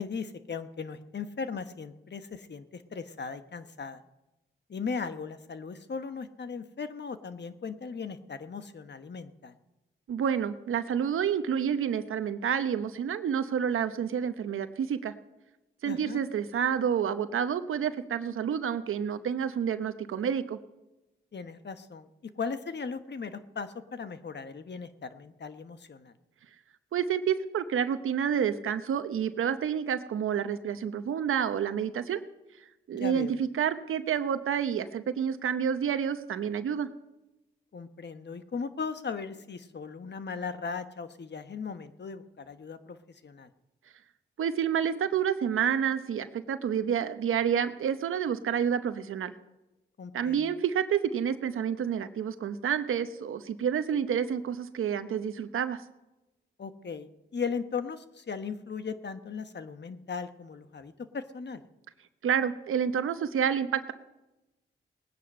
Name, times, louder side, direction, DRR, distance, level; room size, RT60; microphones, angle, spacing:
voice 1, 0.0-4.0 4.7-9.5 15.8-16.2 21.3-22.1 22.4-26.1 32.9-33.3 37.7-43.5 50.0-50.5 56.6-61.6, left 5 dB, 55° left, 10 dB, 1.2 m, -38 dB
voice 2, 10.1-15.1 15.8-20.6 26.9-32.2 32.9-36.9 44.4-49.3 50.1-55.8 62.2-63.9, right 8 dB, 85° right, 11 dB, 0.9 m, -29 dB
19.5 x 9.5 x 5.5 m, 1.0 s
cardioid pair, 45°, 21 cm